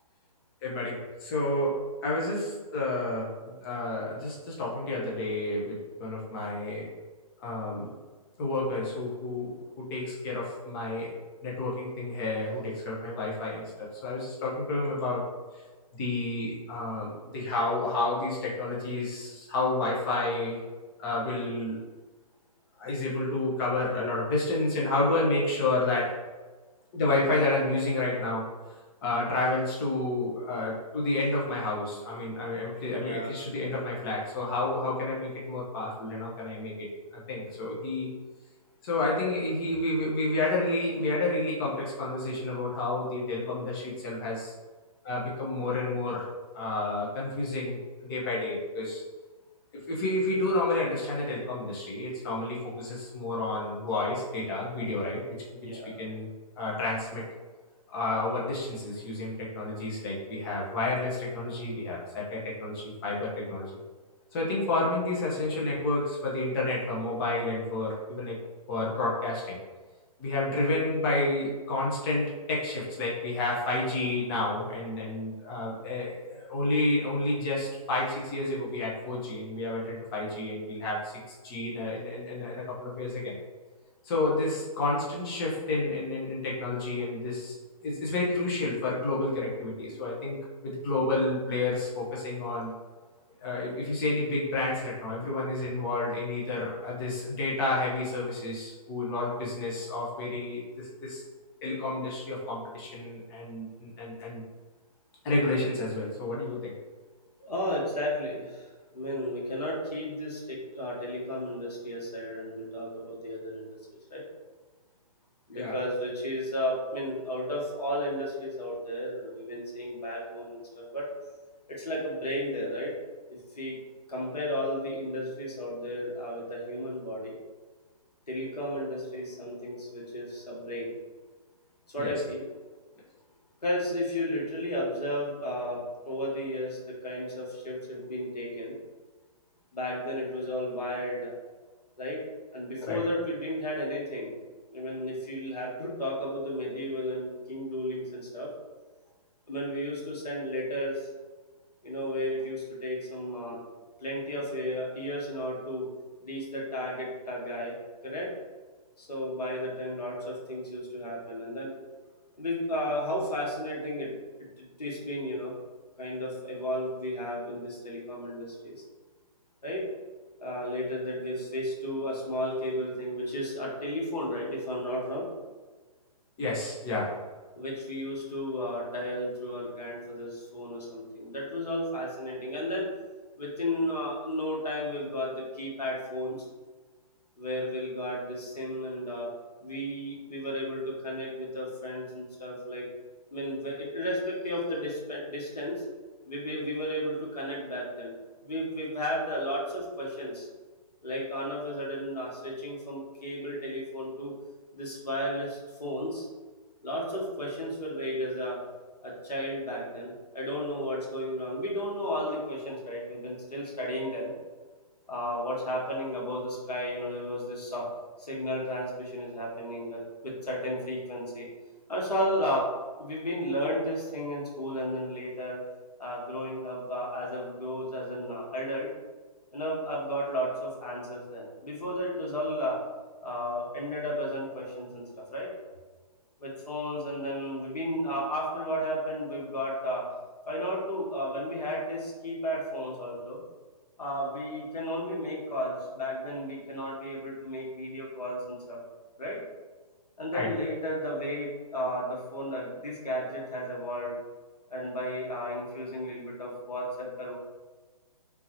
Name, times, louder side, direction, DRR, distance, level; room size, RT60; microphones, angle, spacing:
voice 1, 0.6-6.9 7.4-7.9 8.4-11.1 11.4-15.3 15.9-20.6 21.0-21.8 22.8-26.2 26.9-28.6 29.0-38.1 38.8-44.5 45.0-46.3 46.5-49.0 49.7-56.3 56.6-57.3 57.9-63.7 64.3-68.4 68.7-69.6 70.2-81.1 81.4-83.3 84.0-87.6 87.8-90.4 90.6-92.7 93.4-101.2 101.6-104.4 105.2-106.8 115.5-115.8 132.0-132.1 142.8-143.0 176.4-177.3 250.3-250.5, left 2 dB, 35° left, -5 dB, 0.9 m, -30 dB
voice 2, 33.0-33.3 55.6-56.0 107.4-108.7 108.9-113.8 114.1-114.2 115.5-121.0 121.7-122.9 123.5-123.8 124.1-127.3 128.3-130.9 131.9-132.4 133.6-135.8 136.0-138.8 139.7-141.3 142.0-142.2 142.5-144.3 144.7-148.5 149.5-151.1 151.8-153.6 154.0-155.9 156.2-157.7 158.0-158.3 159.0-161.7 162.4-164.1 164.6-165.5 166.0-168.8 169.6-169.8 170.4-175.3 177.5-182.9 183.4-186.4 187.4-189.3 189.6-192.8 193.3-195.8 196.2-198.1 198.4-200.5 201.0-204.3 204.7-206.3 206.8-208.6 209.0-214.3 215.1-217.8 218.2-221.5 221.9-222.6 223.0-225.6 226.0-228.9 229.5-232.8 233.2-235.5 236.4-240.0 240.5-243.4 244.0-248.8 249.2-249.4 250.2-254.1 254.7-257.3, equal, 80° left, -3 dB, 1.3 m, -33 dB
3.7 x 2.8 x 2.9 m, 1.3 s
figure-of-eight pair, 130°, 20 cm